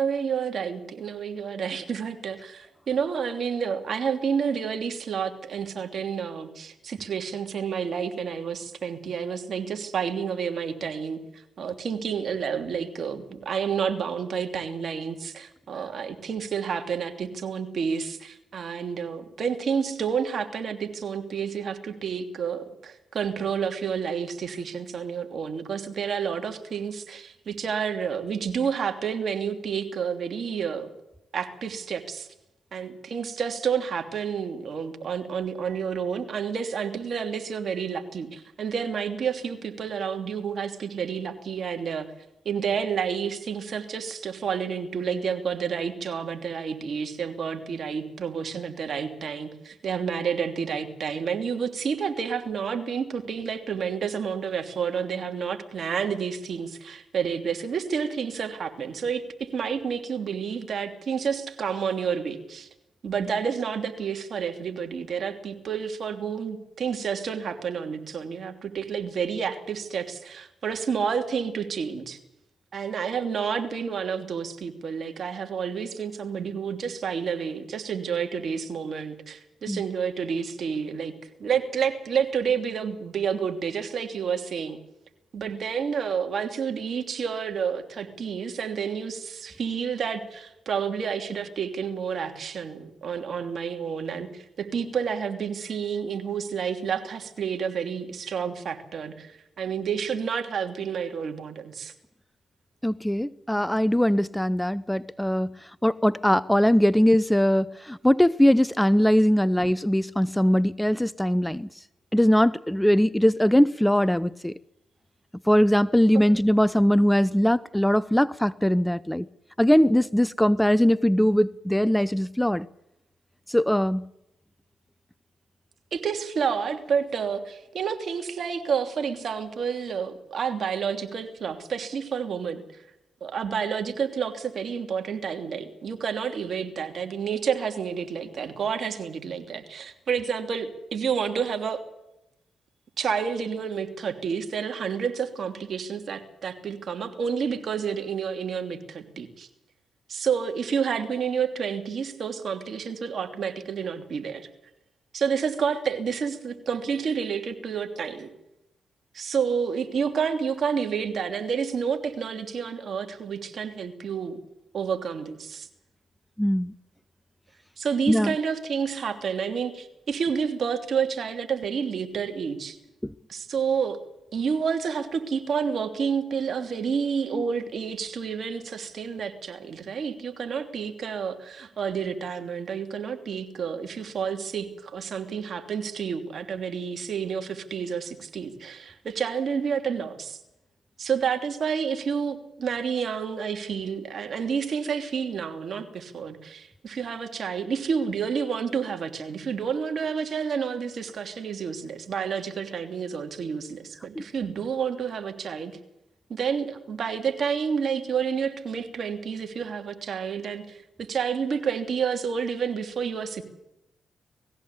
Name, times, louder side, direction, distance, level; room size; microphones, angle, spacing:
voice 1, 0.0-30.9 31.3-32.3 32.7-42.1 42.4-62.7 63.0-72.2 72.7-84.8 85.3-101.9 125.9-132.8 133.2-141.8 143.0-149.5 150.1-154.5 155.1-158.3 159.1-164.4 164.7-165.7 167.8-172.8 173.3-174.0 174.3-190.4 191.0-205.8 206.3-213.4, right 6 dB, 60° right, 3.0 m, -29 dB
voice 2, 102.8-105.5 105.8-111.7 112.1-114.6 115.5-119.3 119.6-122.7 123.5-124.1 166.4-166.7 168.1-168.3 173.0-173.1 204.2-204.3, equal, 5° left, 0.7 m, -21 dB
20.5 x 15.5 x 8.3 m
supercardioid pair, 45°, 0 cm